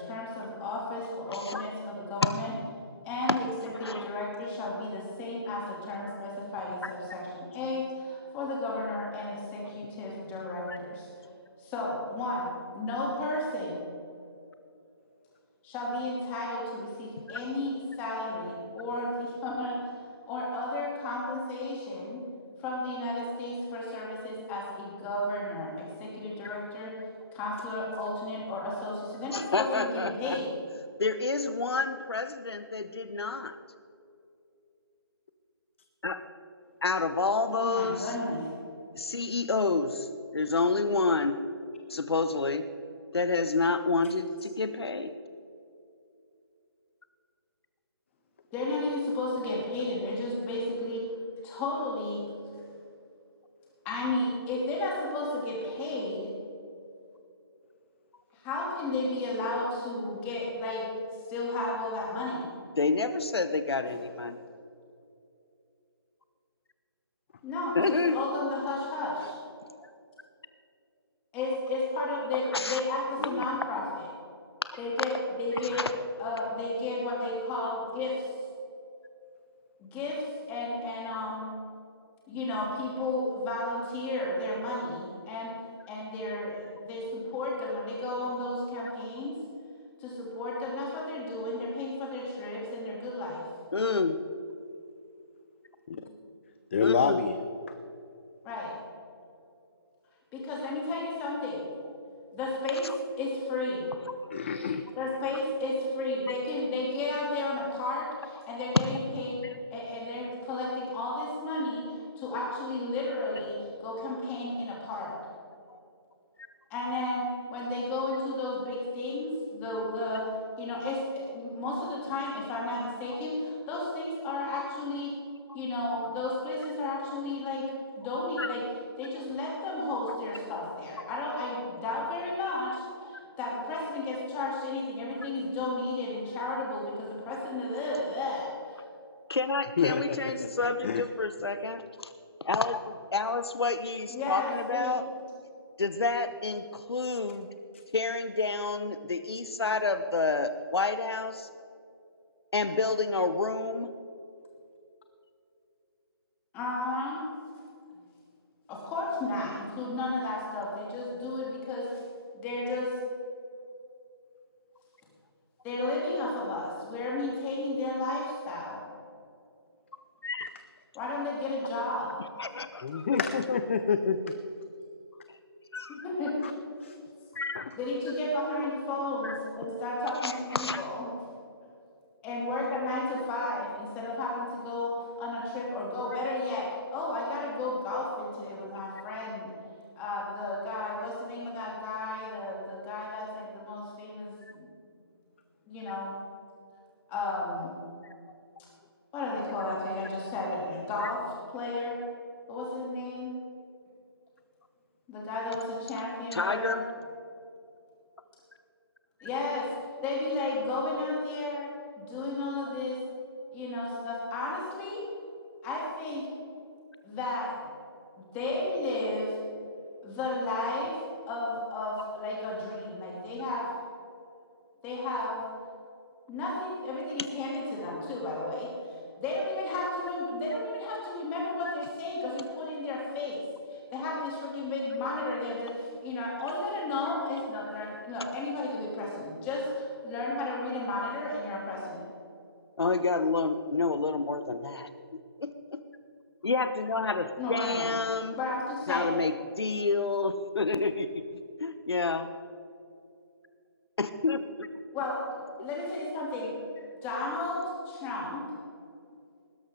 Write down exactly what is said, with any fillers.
terms of office for alternates of the government and the executive director shall be the same as the term specified in subsection A for the governor and executive directors. So, one, no person shall be entitled to receive any salary or or other compensation from the United States for services as a governor, executive director, counselor, alternate, or associate. So then it's supposed to be paid. There is one president that did not. Uh, out of all those C E Os, there's only one, supposedly, that has not wanted to get paid. They're not even supposed to get paid. They're just basically totally, I mean, if they're not supposed to get paid, how can they be allowed to get, like, still have all that money? They never said they got any money. No, it's all of the hush-hush. It's, it's part of, they, they act as a non-profit. They get, they get, uh, they get what they call gifts. Gifts and, and, um, you know, people volunteer their money and, and they're, they support them. When they go on those campaigns to support them, that's what they're doing. They're paying for their trips and their good life. Mm. They're mm. lobbying. Right. Because let me tell you something. The space is free. The space is free. They can they get out there on the park and they're getting paid and, and they're collecting all this money to actually literally go campaign in a park. And then when they go into those big things, the, the you know, it's, most of the time, if I'm not mistaken, those things are actually, you know, those places are actually like donate, like they just let them host their stuff there. I don't, I doubt very much that the president gets charged anything. Everything is donated and charitable because the president is there. Can I? Can we change the subject just for a second? Alice, Alice, what he's yes. talking about, does that include tearing down the east side of the White House and building a room? Um, of course not. Include none of that stuff. They just do it because they're just they're living off of us. We're maintaining their lifestyle. Why don't they get a job? They need to get behind the phones and start talking to people and work a nine to five instead of having to go on a trip or go better yet. Oh, I gotta go golfing today with my friend. Uh, the guy, what's the name of that guy? The, the guy that's like the most famous, you know, um, what do they call that thing? I just said it. A golf player. What was his name? The guy that was a champion. Tiger. Yes, they be like going out there, doing all of this, you know, stuff. Honestly, I think that they live the life of, of like a dream. Like they have, they have nothing, everything is handed to them too, by the way. They don't even have to, they don't even have to remember what they're saying because it's put in their face. They have this freaking big monitor there that, you know, all you gotta know is, no, no, anybody can be president. Just learn how to read a monitor and you're a president. Oh, you gotta learn, know a little more than that. You have to know how to scam, no, how to make deals. Yeah. Well, let me tell you something. Donald Trump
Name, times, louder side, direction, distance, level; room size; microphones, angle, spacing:
voice 1, 0.0-2.5 3.0-11.1 11.6-13.9 15.6-19.8 20.3-22.2 22.6-26.9 27.3-30.5 37.5-38.5 48.5-51.0 51.4-52.2 53.8-56.3 58.3-60.9 61.3-62.5 63.8-64.0 67.4-69.4 71.3-74.1 74.8-75.8 76.2-78.2 79.8-81.5 82.3-85.6 85.9-89.4 90.0-93.4 95.9-96.1 98.4-98.7 100.3-101.6 102.3-102.9 103.2-103.8 105.0-109.4 109.7-115.1 116.7-120.2 120.6-125.1 125.5-127.7 128.0-128.6 129.0-138.8 144.1-145.0 156.5-157.2 158.7-161.9 162.3-162.9 165.6-168.8 170.9-172.2 175.9-176.3 177.8-181.1 182.2-189.5 190.0-194.7 195.7-196.1 197.1-197.7 199.1-201.2 201.5-202.0 202.5-203.4 205.1-206.8 209.2-211.7 212.0-213.0 213.5-215.0 215.6-216.3 217.0-217.7 218.3-219.4 220.0-223.7 224.8-225.4 226.3-228.7 229.2-233.4 233.9-242.0 247.4-249.2 254.9-256.5 257.0-258.5, left 2 dB, 15° left, 2.9 m, -33 dB
voice 2, 1.3-1.6 3.7-4.1 6.8-6.9 10.7-10.8 17.2-17.4 26.4-26.5 29.3-30.4 31.0-33.5 36.0-36.2 36.8-38.1 38.9-40.1 40.3-41.4 41.9-42.6 43.1-45.1 62.8-64.4 67.7-68.2 72.5-72.8 73.2-73.5 75.7-75.9 93.7-94.2 96.8-97.2 102.8-102.9 125.5-125.6 128.4-128.5 130.1-130.2 139.3-142.1 142.4-145.0 145.8-147.5 147.9-151.5 152.5-153.9 170.2-170.5 172.4-173.2 175.7-176.0 177.4-177.7 179.2-179.4 180.2-180.8 201.0-201.1 206.3-206.8 231.7-231.8 242.8-244.9 245.4-245.8 246.4-248.4 248.9-251.2 251.6-252.3 254.0-254.7, left 3 dB, 75° left, 0.9 m, -29 dB
voice 3, 96.7-97.4 104.3-104.9 139.8-140.2 140.8-141.0 172.8-174.3 176.4-176.5 176.8-177.0 177.5-177.8, left 6 dB, 30° left, 0.5 m, -27 dB
19.5 x 11.0 x 3.8 m
figure-of-eight pair, 160°, 13 cm